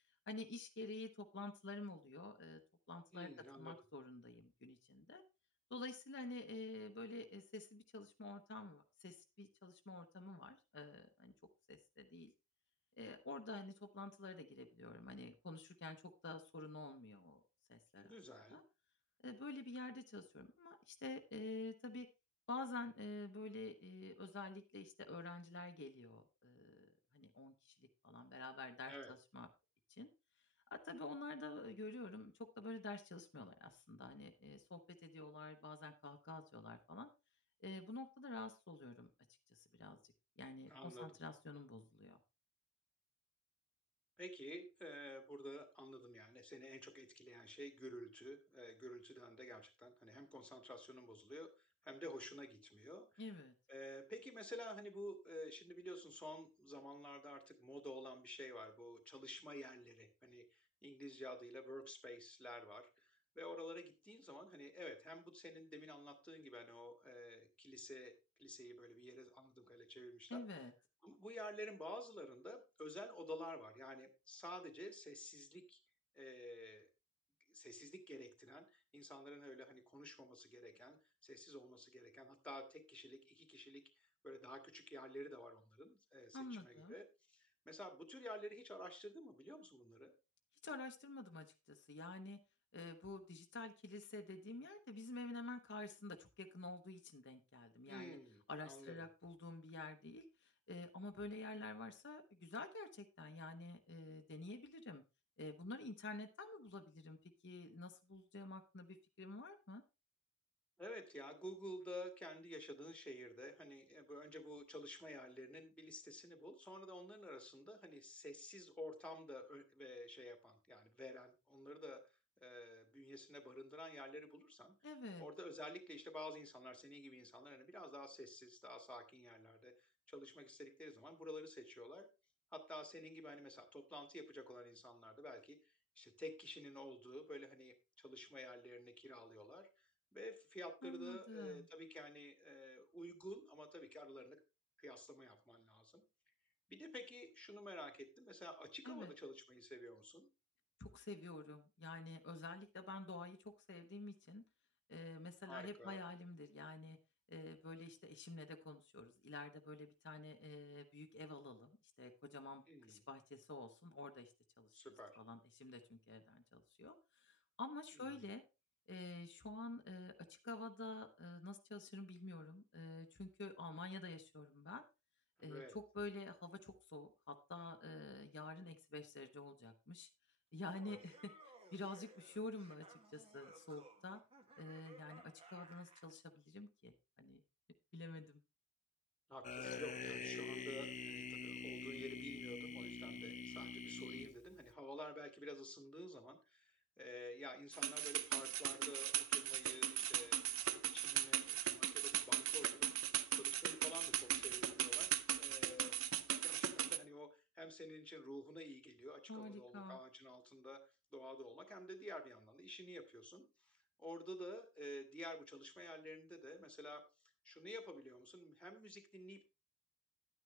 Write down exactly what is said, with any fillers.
Hani, iş gereği toplantılarım oluyor. Eee, toplantılara Hımm, katılmak anladım. zorundayım gün içinde. Dolayısıyla, hani, eee, böyle, eee, sesli bir çalışma ortam va sesli bir çalışma ortamı var. Eee, hani, çok ses de değil. Eee, orada, hani, toplantılara da girebiliyorum. Hani, konuşurken çok da sorun olmuyor o sesler Güzel. aslında. Eee, böyle bir yerde çalışıyorum ama, işte, eee, tabii bazen, eee, böyle, eee, özellikle, işte, öğrenciler geliyor. Eee, hani, on kişilik falan beraber ders Evet. çalışmak için. A, tabii onlar da, eee, görüyorum, çok da böyle ders çalışmıyorlar aslında. Hani, eee, sohbet ediyorlar, bazen kahkaha atıyorlar falan. Eee, bu noktada rahatsız oluyorum açıkçası birazcık. Yani Anladım. konsantrasyonum bozuluyor. Peki, eee, burada anladım yani seni en çok etkileyen şey gürültü. Eee, gürültüden de gerçekten, hani, hem konsantrasyonun bozuluyor hem de hoşuna gitmiyor. Evet. Eee, peki mesela, hani, bu, eee, şimdi biliyorsun son zamanlarda artık moda olan bir şey var. Bu çalışma yerleri, hani, İngilizce adıyla workspace'ler var ve oralara gittiğin zaman, hani, evet, hem bu senin demin anlattığın gibi, hani, o, eee, kilise kiliseyi böyle bir yere anladığım kadarıyla çevirmişler. Evet. Bu bu yerlerin bazılarında özel odalar var. Yani sadece sessizlik, eee, sessizlik gerektiren, insanların öyle, hani, konuşmaması gereken, sessiz olması gereken, hatta tek kişilik, iki kişilik, böyle, daha küçük yerleri de var onların, eee, seçime Anladım. göre. Mesela bu tür yerleri hiç araştırdın mı? Biliyor musun bunları? Hiç araştırmadım açıkçası. Yani, eee, bu dijital kilise dediğim yer de bizim evin hemen karşısında. Çok yakın olduğu için denk geldim. Yani Hımm, anladım. araştırarak bulduğum bir yer değil. Eee, ama böyle yerler varsa güzel gerçekten. Yani, eee, deneyebilirim. Eee, bunları internetten mi bulabilirim? Peki nasıl bulacağım hakkında bir fikrin var mı? Evet ya, Google'da kendi yaşadığın şehirde, hani, eee, bu önce bu çalışma yerlerinin bir listesini bul. Sonra da onların arasında, hani, sessiz ortam da ö ve şey yapan, yani veren, onları da, eee, bünyesinde barındıran yerleri bulursan, Evet. orada özellikle, işte, bazı insanlar, senin gibi insanlar, hani, biraz daha sessiz, daha sakin yerlerde çalışmak istedikleri zaman buraları seçiyorlar. Hatta senin gibi, hani, mesela toplantı yapacak olan insanlar da belki, işte, tek kişinin olduğu, böyle, hani, çalışma yerlerini kiralıyorlar ve fiyatları da, eee, Anladım. tabii ki, hani, eee, uygun ama tabii ki aralarında kıyaslama yapman lazım. Bir de peki şunu merak ettim, mesela açık havada Evet. çalışmayı seviyor musun? Çok seviyorum. Yani, özellikle ben doğayı çok sevdiğim için, eee, mesela hep Harika. hayalimdir. Yani, eee, böyle, işte, eşimle de konuşuyoruz. İleride, böyle, bir tane, eee, büyük ev alalım, işte, kocaman kış Hımm, bahçesi olsun, orada, işte, çalışırız süper. falan. Eşim de çünkü evden çalışıyor. Ama Hı hı. şöyle, eee, şu an, eee, açık havada, eee, nasıl çalışırım bilmiyorum. Eee, çünkü Almanya'da yaşıyorum ben. Eee, çok, Evet. böyle, hava çok soğuk. Hatta, eee, yarın eksi beş derece olacakmış. Yani, birazcık üşüyorum da açıkçası soğukta. Eee, yani, açık havada nasıl çalışabilirim ki? Hani, bilemedim. Haklısın. Yok, yani, şu anda, eee, tabii olduğun yeri bilmiyordum. O yüzden de sadece bir sorayım dedim. Hani, havalar belki biraz ısındığı zaman, eee, ya, insanlar böyle parklarda oturmayı, işte, çimine oturmak ya da bir banka oturup çalışmayı falan da çok seviyorum diyorlar. Eee, gerçekten de, hani, o hem senin için ruhuna iyi geliyor, açık havada Harika. olmak, ağacın altında, doğada olmak hem de diğer bir yandan da işini yapıyorsun. Orada da, eee, diğer bu çalışma yerlerinde de mesela şunu yapabiliyor musun? Hem müzik dinleyip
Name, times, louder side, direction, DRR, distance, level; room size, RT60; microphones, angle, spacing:
voice 1, 0.3-2.6 2.9-3.3 3.6-5.2 5.7-11.3 11.7-12.3 13.0-17.4 17.7-18.1 18.5-18.6 19.2-22.1 22.5-27.8 28.0-29.5 30.0-30.1 30.7-37.1 37.6-39.1 39.5-40.0 40.4-42.2 53.2-53.5 70.3-70.7 86.3-86.9 90.6-92.4 92.7-98.2 98.5-105.0 105.4-107.2 107.4-109.8 124.8-125.3 140.8-141.7 148.8-149.1 150.8-154.4 154.9-157.0 157.3-164.3 164.6-164.8 165.1-168.4 168.9-174.8 175.4-180.1 180.5-184.2 184.6-187.4 187.9-188.4 209.3-210.0, left 2 dB, 55° left, 6 dB, 0.9 m, -50 dB
voice 2, 3.1-3.8 18.0-18.6 28.9-29.1 40.7-41.2 44.2-53.2 53.7-68.1 68.4-70.4 71.0-75.8 76.1-76.9 77.5-90.1 97.8-99.1 110.8-122.0 122.4-124.7 125.2-132.1 132.5-144.4 144.8-146.0 146.7-150.3 155.5-156.0 162.7-163.0 164.7-165.2 167.9-168.3 175.4-175.8 180.9-181.0 189.3-200.4 200.7-206.0 206.4-210.8 211.1-217.1 217.4-219.4, left 1 dB, 5° left, 5 dB, 1.8 m, -52 dB
Laughter, 180.6-186.1, right 2 dB, 25° right, 1.5 m, -61 dB
sound 1, 189.4-194.7, left 5 dB, 35° left, 0.5 m, -46 dB
sound 2, 197.7-207.0, right 11 dB, 70° right, 0.8 m, -38 dB
11.5 x 9.5 x 3.3 m, 0.28 s
head